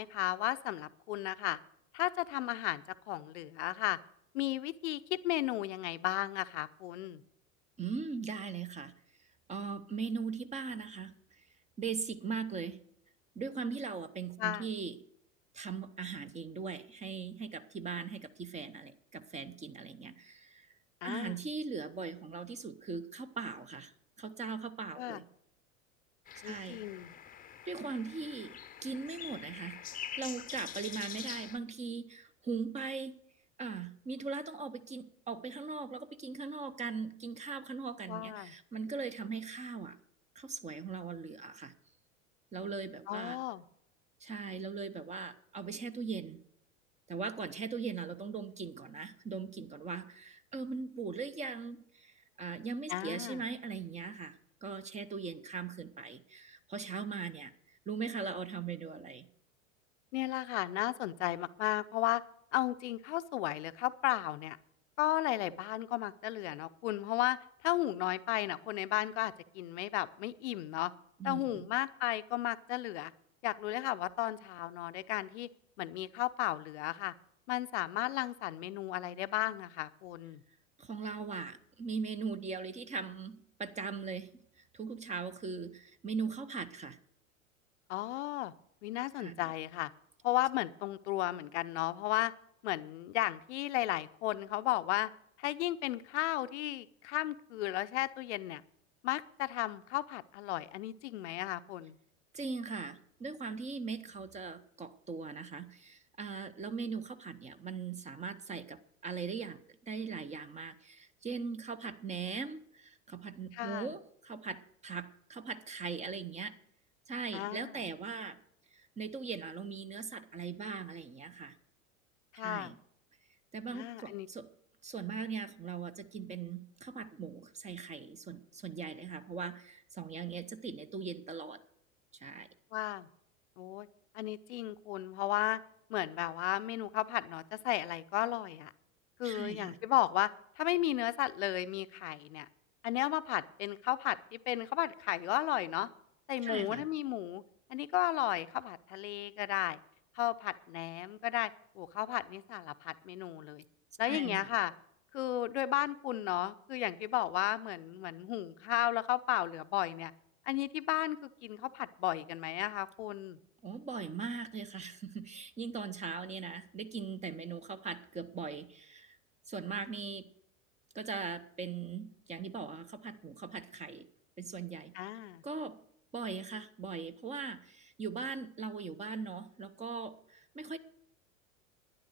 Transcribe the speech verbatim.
คะว่าสำหรับคุณนะคะถ้าจะทำอาหารจากของเหลืออะค่ะมีวิธีคิดเมนูยังไงบ้างอะคะคุณอืมได้เลยค่ะเอ่อเมนูที่บ้านนะคะเบสิกมากเลยด้วยความที่เราอะเป็นคนค่ะที่ทำอาหารเองด้วยให้ให้กับที่บ้านให้กับที่แฟนอะไรกับแฟนกินอะไรเงี้ยอาอาหารที่เหลือบ่อยของเราที่สุดคือข้าวเปล่าค่ะข้าวเจ้าข้าวเปล่าค่ะเลยอุ๊ยใช่จริงด้วยความที่กินไม่หมดอะค่ะเรากะปริมาณไม่ได้บางทีหุงไปอ่ามีธุระต้องออกไปกินออกไปข้างนอกแล้วก็ไปกินข้างนอกกันกินข้าวข้างนอกกันอค่ะย่างเงี้ย มันก็เลยทำให้ข้าวอะข้าวสวยของเราอะเหลืออะค่ะเราเลยแบบอ๋อว่าใช่เราเลยแบบว่าเอาไปแช่ตู้เย็นแต่ว่าก่อนแช่ตู้เย็นอะเราต้องดมกลิ่นก่อนนะดมกลิ่นก่อนว่าเออมันบูดหรือยังอ่ายังไม่อาเสียใช่ไหมอะไรอย่างเงี้ยค่ะก็แช่ตู้เย็นข้ามคืนไปพอเช้ามาเนี่ยรู้ไหมคะเราเอาทำเมนูอะไรเนี่ยแหละค่ะน่าสนใจมากๆเพราะว่าเอาจริงๆข้าวสวยหรือข้าวเปล่าเนี่ยก็หลายๆบ้านก็มักจะเหลือเนาะคุณเพราะว่าถ้าหุงน้อยไปน่ะคนในบ้านก็อาจจะกินไม่แบบไม่อิ่มเนาะอืแต่หุงมามกไปก็มักจะเหลืออยากรู้เลยค่ะว่าตอนเช้าเนาะด้วยการที่เหมือนมีข้าวเปล่าเหลืออะค่ะมันสามารถรังสรรค์เมนูอะไรได้บ้างอะคะคุณของเราอะมีเมนูเดียวเลยที่ทำประจำเลยทุกๆเช้าคือเมนูข้าวผัดค่ะอ๋ออุ๊ยน่าสนใจใช่ ค่ะเพราะว่าเหมือนตรงตัวเหมือนกันเนาะเพราะว่าเหมือนอย่างที่หลายๆคนเขาบอกว่าถ้ายิ่งเป็นข้าวที่ข้ามคืนแล้วแช่ตู้เย็นเนี่ยมักจะทำข้าวผัดอร่อยอันนี้จริงไหมอะคะคุณจริงค่ะด้วยความที่เม็ดเขาจะเกาะตัวนะคะอ่าแล้วเมนูข้าวผัดเนี่ยมันสามารถใส่กับอะไรได้อย่างได้หลายอย่างมากเช่นข้าวผัดแหนมข้าวผัดหค่ะมูข้าวผัดผักข้าวผัดไข่อะไรอย่างเงี้ยใช่แล้วอาแต่ว่าในตู้เย็นอะเรามีเนื้อสัตว์อะไรบ้างอะไรอย่างเงี้ยค่ะใช่ค่ะแต่บางอาส่วนอันนี้ส่วนส่วนมากเนี่ยของเราอะจะกินเป็นข้าวผัดหมูใส่ไข่ส่วนส่วนใหญ่เลยค่ะเพราะว่าสองอย่างเนี้ยจะติดในตู้เย็นตลอดใช่ ค่ะโอ๊ยอันนี้จริงคุณเพราะว่าเหมือนแบบว่าเมนูข้าวผัดเนาะจะใส่อะไรก็อร่อยอะคือใช่อย่างที่ค่ะบอกว่าถ้าไม่มีเนื้อสัตว์เลยมีไข่เนี่ยอันเนี้ยเอามาผัดเป็นข้าวผัดที่เป็นข้าวผัดไข่ก็อร่อยเนาะใส่หมูใช่ค่ะถ้ามีหมูอันนี้ก็อร่อยข้าวผัดทะเลก็ได้ข้าวผัดแหนมก็ได้โอ้โฮข้าวผัดนี่สารพัดเมนูเลยแล้วอใช่ย่างเงี้ยค่ะค่ะคือด้วยบ้านคุณเนาะคืออย่างที่บอกว่าเหมือนเหมือนหุงข้าวแล้วข้าวเปล่าเหลือบ่อยเนี่ย อันนี้ที่บ้านคือกินข้าวผัดบ่อยกันไหมอะคะคุณโอ้บ่อยมากเลยค่ะยิ่งตอนเช้าเนี่ยนะได้กินแต่เมนูข้าวผัดเกือบบ่อยส่วนมากนี่ก็จะเป็นอย่างที่บอกอะค่ะข้าวผัดหมูข้าวผัดไข่เป็นส่วนใหญ่อาก็บ่อยอะค่ะบ่อยเพราะว่าอยู่บ้านเราอยู่บ้านเนาะแล้วก็ไม่ค่อย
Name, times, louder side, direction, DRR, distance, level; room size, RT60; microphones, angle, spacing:
voice 1, 0.0-1.6 1.9-4.0 4.3-7.2 14.4-14.7 21.0-21.4 25.0-25.2 26.4-27.1 38.1-38.5 43.1-43.6 52.9-53.4 60.1-62.2 62.5-64.6 65.0-67.4 67.6-70.9 71.2-73.1 73.4-75.5 75.8-77.1 77.5-80.4 87.9-88.5 88.8-89.9 90.2-92.3 92.6-95.1 95.4-98.6 99.0-102.0 113.5-113.9 117.3-117.7 122.3-122.7 123.7-124.3 132.7-133.1 133.6-133.9 134.1-135.6 135.9-138.7 139.2-142.5 142.8-145.9 146.3-147.4 147.7-149.8 150.2-151.5 151.8-153.6 154.0-154.7 155.1-160.1 160.5-163.4 174.9-175.4, left 16 dB, 60° left, 12 dB, 0.7 m, -34 dB
voice 2, 7.8-8.9 9.5-11.4 11.8-12.8 13.4-14.9 15.5-20.7 21.0-23.9 24.2-25.3 26.4-26.8 27.6-33.1 33.6-40.0 40.3-41.7 42.5-43.4 44.2-46.4 47.1-59.3 71.2-71.7 80.8-87.0 89.2-89.4 102.3-116.6 117.1-118.4 118.7-121.5 122.4-122.8 123.5-124.5 124.8-131.6 132.1-132.5 139.2-139.8 146.4-146.9 154.0-154.5 163.6-169.2 169.5-170.3 170.9-174.1 174.4-174.9 175.4-175.8 176.1-180.8, right 5 dB, 15° right, 13 dB, 0.8 m, -40 dB
sound 1, 26.3-31.6, left 10 dB, 20° left, 0.8 m, -45 dB
11.5 x 10.0 x 6.4 m, 0.72 s
figure-of-eight pair, 85°, 40 cm